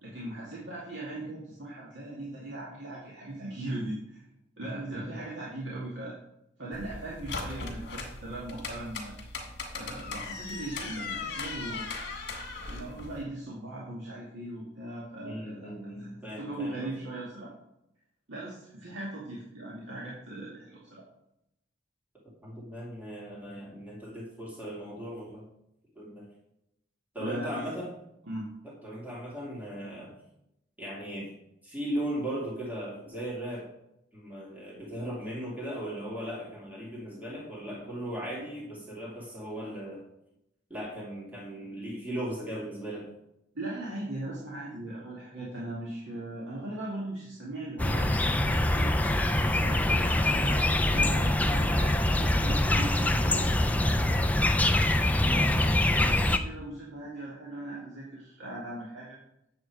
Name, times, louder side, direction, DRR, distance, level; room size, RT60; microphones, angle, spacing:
voice 1, 0.0-4.2 4.6-6.2 6.6-9.1 9.7-11.8 12.6-15.7 16.0-16.1 16.4-17.5 18.3-21.0 27.2-27.6 28.2-28.5 43.5-48.9 49.4-53.5 55.3-59.2, right 1 dB, 80° right, -6 dB, 2.2 m, -39 dB
sound 1, 6.7-13.2, left 3 dB, 60° left, 2.0 m, -38 dB
voice 2, 15.2-16.9 22.4-25.5 26.0-26.3 27.1-27.9 28.6-30.2 30.8-31.3 31.6-33.7 34.1-40.0 40.7-43.1 49.6-50.0 55.2-55.4, right 1 dB, 10° right, -5 dB, 2.4 m, -37 dB
sound 2, 47.8-56.4, left 1 dB, 10° left, 0.4 m, -24 dB
8.8 x 7.3 x 4.7 m, 0.82 s
head